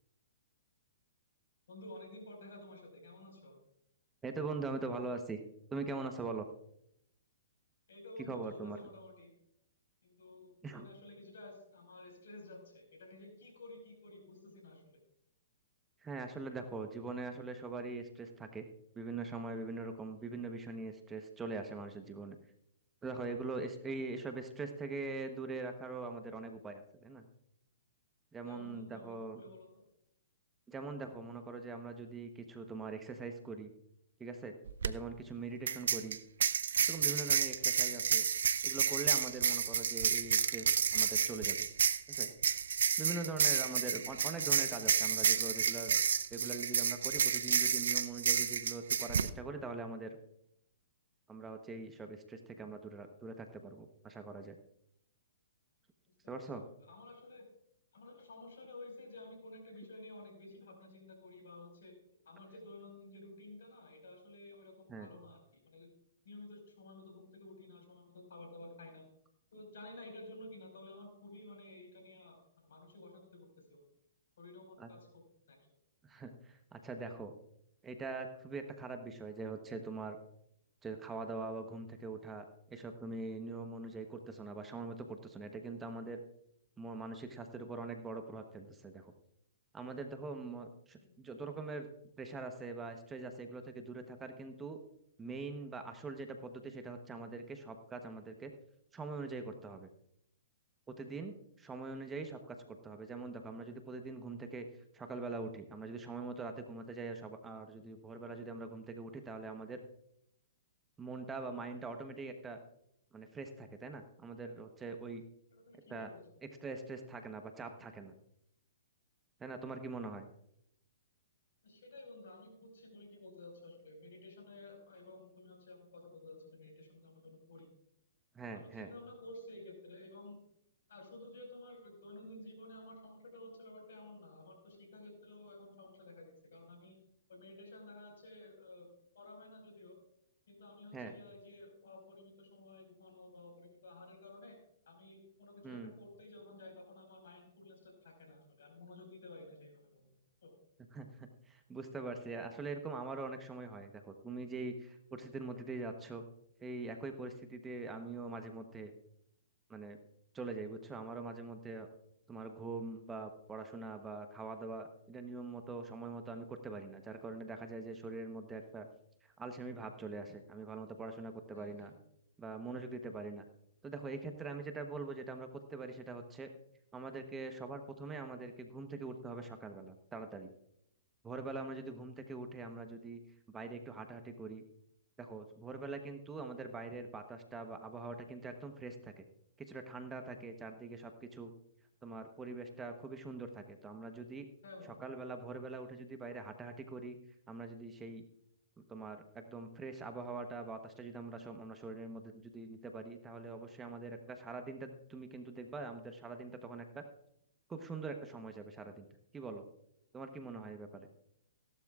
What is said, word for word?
বন্ধু, অনেকদিন পর দেখা তোমার সাথে। কেমন আছো? এই তো বন্ধু, আমি তো ভালো আছি। তুমি কেমন আছো বলো? এই তো কি বন্ধু, খবর তোমার? চলতেছে মোটামুটি। কিন্তু জীবনে আসলে কিছুটা স- আমার স্ট্রেস যাচ্ছে, এটা নিয়ে যে কি করি কি করি বুঝতেছি না আসলে। হ্যাঁ, আসলে দেখো, জীবনে আসলে সবারই স্ট্রেস থাকে। বিভিন্ন সময় বিভিন্ন রকম বিভিন্ন বিষয় নিয়ে স্ট্রেস চলে আসে মানুষের জীবনে। তো দেখো, এগুলো এস- এই এসব স্ট্রেস থেকে দূরে রাখারও আমাদের অনেক উপায় আছে, তাই না? যেমন যেমন বন্ধু, দেখো, আমাকে খুলে বলো তো। যেমন দেখো মনে করো যে আমরা যদি কিছু তোমার এক্সারসাইজ করি, ঠিক আছে, বা যেমন কিছু মেডিটেশন করি, এরকম বিভিন্ন ধরনের এক্সারসাইজ আছে। এগুলো করলে আমাদের মনে করো যে এই স্ট্রেস আমাদের চলে যাবে, ঠিক আছে। বিভিন্ন ধরনের আমাদের অ- অনেক ধরনের কাজ আছে, আমরা যেগুলো রেগুলার রেগুলারলি যদি আমরা করি, প্রতিদিন যদি নিয়ম অনুযায়ী যদি এগুলো একটু করার চেষ্টা করি, তাহলে আমাদের আমরা হচ্ছে এই সব স্ট্রেস থেকে আমরা দূরে রা- দূরে থাকতে পারবো, আশা করা যায়। বুঝতে পারছো? বন্ধু, আমার আসলে আমার একটা সমস্যাটা হয়েছে যে আমি কোন একটা বিষয় নিয়ে অনেক বেশি ভাবনা চিন্তা করি, বা হচ্ছে আমার যে দৈনন্দিন যে রুটিনটা না, এটা আসলে ওইরকম হ্যাঁ, ভালো না আর কি। মানে নিয়মিত সময় মতো ঘুম থেকে উঠি না, সময় মতো খাবার দাবার খাই না। তো জানি না এটার জন্য কিনা, তবে আমার খুবই মানে এটা নিয়ে মানে মানসিক অশান্তিতে ভুগতেছি বন্ধু। শরীরেও মন কাজ করতেছে না। আচ্ছা দেখো, এটা খুবই একটা খারাপ বিষয় যে হচ্ছে তোমার যে খাওয়া দাওয়া বা ঘুম থেকে ওঠা, এসব তুমি নিয়ম অনুযায়ী করতেছো না বা সময় মতো করতেছো না। এটা কিন্তু আমাদের ম- মানসিক স্বাস্থ্যের উপর অনেক বড় প্রভাব ফেলতেছে। দেখো, আমাদের দেখো ম- স- যত রকমের প্রেশার আছে বা স্ট্রেস আছে, এগুলো থেকে দূরে থাকার কিন্তু মেইন বা আসল যেটা পদ্ধতি, সেটা হচ্ছে আমাদেরকে সব কাজ আমাদেরকে সময় অনুযায়ী করতে হবে। প্রতিদিন সময় অনুযায়ী সব কাজ করতে হবে। যেমন দেখো, আমরা যদি প্রতিদিন ঘুম থেকে সকালবেলা উঠি, আমরা যদি সময় মতো রাতে ঘুমাতে যাই, আর সব আর যদি ভোরবেলা যদি আমরা ঘুম থেকে উঠি, তাহলে আমাদের মনটা বা মাইন্ডটা অটোমেটিক একটা মানে ফ্রেশ থাকে, তাই না? আমাদের হচ্ছে ওই এটা তো একটা ঠিকই বলেছো। এক্সট্রা স্ট্রেস থাকে না বা চাপ থাকে না, তাই না? তোমার কি মনে হয়? সেটাই বন্ধু, আমি বুঝছি তুমি কি বলতে চাচ্ছো আসলে মেডিটেশনে, এবং তুমি হচ্ছে আমার কথা বলতে চাচ্ছো যে মেডিটেশন আমরা যেন করি। হ্যাঁ, আমিও হ্যাঁ, চিন্তা ভাবনা করছি এই ক্ষেত্রে। এবং আর শুধু যে তোমার দৈনন্দিন জীবনে আমার সমস্যাটা হচ্ছে ব্যাপারটা এমন না, আমার তো শিক্ষা ক্ষেত্রেও এখন সমস্যা দেখা দিচ্ছে। কারণ আমি ওই মেডিটেশন দেখা যাচ্ছে আহ, করা হয় না যদিও, কিন্তু আমি হচ্ছে হ্যাঁ। গিয়ে ওই যে অপরিমিত সময় ঘুমানো বা অপরিমিত আহারের কারণে আমি কোনো কিছু হুম। একটা করতেই যখন যাই, তখন আমার মাইন্ডফুলনেসটা থাকে না, আসলে আমি মনোযোগ দিতে পারি না সেইভাবে বন্ধু। তো বুঝতে পারছি, আসলে এরকম আমারও অনেক সময় হয়। দেখো, তুমি যেই পরিস্থিতির মধ্যে দিয়ে যাচ্ছ, এই একই পরিস্থিতিতে আমিও মাঝে মধ্যে মানে চলে যাই, বুঝছো। আমারও মাঝে মধ্যে তোমার ঘুম বা পড়াশোনা বা খাওয়া দাওয়া, এটা নিয়ম মতো সময় মতো আমি করতে পারি না, যার কারণে দেখা যায় যে শরীরের মধ্যে একটা আলসেমি ভাব চলে আসে, আমি ভালো মতো পড়াশোনা করতে পারি না বা মনোযোগ দিতে পারি না। তো দেখো, এই ক্ষেত্রে আমি যেটা বলবো, যেটা আমরা করতে পারি, সেটা হচ্ছে আমাদেরকে সবার প্রথমে আমাদেরকে ঘুম থেকে উঠতে হবে সকালবেলা তাড়াতাড়ি। ভোরবেলা আমরা যদি ঘুম থেকে উঠে আমরা যদি বাইরে একটু হাঁটাহাঁটি করি, দেখো ভোরবেলা কিন্তু আমাদের বাইরের বাতাসটা বা আবহাওয়াটা কিন্তু একদম ফ্রেশ থাকে, কিছুটা ঠান্ডা থাকে চারদিকে সবকিছু, তোমার পরিবেশটা খুবই সুন্দর থাকে। তো আমরা যদি হ্যাঁ বন্ধু। সকালবেলা ভোরবেলা উঠে যদি বাইরে হাঁটাহাঁটি করি, আমরা যদি সেই তোমার একদম ফ্রেশ আবহাওয়াটা বাতাসটা যদি আমরা সব আমরা শরীরের মধ্যে যদি নিতে পারি, তাহলে অবশ্যই আমাদের একটা সারাদিনটা, তুমি কিন্তু দেখবা আমাদের সারাদিনটা তখন একটা খুব সুন্দর একটা সময় যাবে সারাদিনটা। কি বলো? তোমার কি মনে হয় এই ব্যাপারে?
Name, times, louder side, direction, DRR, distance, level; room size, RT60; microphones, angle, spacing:
voice 1, 1.7-3.6 7.9-9.3 10.0-15.0 23.8-24.0 28.4-29.8 43.8-43.9 56.2-56.4 56.8-57.4 57.9-61.9 62.2-65.9 66.2-69.1 69.5-72.4 72.6-73.8 74.4-75.2 75.5-75.6 90.9-91.2 115.5-116.3 121.6-127.7 128.5-130.4 130.9-137.0 137.3-138.9 139.1-140.0 140.5-144.6 144.9-150.1 150.4-150.5 171.5-172.0 194.6-195.0, left 2 dB, 70° left, 2 dB, 5.1 m, -52 dB
voice 2, 4.2-5.4 5.7-6.5 8.3-8.8 10.6-10.9 16.0-18.7 19.0-22.4 23.0-27.3 28.3-29.4 30.7-33.7 34.2-34.5 34.8-36.2 36.9-38.2 38.6-41.7 42.1-42.3 43.0-45.9 46.3-50.2 51.3-54.6 56.3-56.6 64.9-65.1 74.8-74.9 76.0-77.3 77.8-80.2 80.8-86.2 86.8-89.1 89.7-91.9 92.2-94.8 95.2-98.5 98.9-99.9 100.9-104.7 104.9-109.8 111.0-112.6 113.1-115.2 115.9-116.1 116.4-118.1 119.4-120.2 128.3-128.9 140.9-141.2 145.6-145.9 150.9-156.2 156.6-158.9 159.7-160.0 160.3-161.9 162.3-168.9 169.2-171.9 172.4-173.4 173.8-176.5 176.9-180.5 181.2-183.2 183.5-184.6 185.2-189.2 189.6-191.5 192.0-194.5 195.0-197.2 197.5-198.2 198.8-207.0 207.7-209.1 209.3-209.6 210.1-211.1, right 3 dB, 15° right, 6 dB, 1.1 m, -43 dB
sound 1, 34.7-34.9 35.7-49.3, right 7 dB, 70° right, 0.5 m, -31 dB
16.5 x 12.0 x 2.5 m, 0.76 s
hypercardioid pair, 120°, 0 cm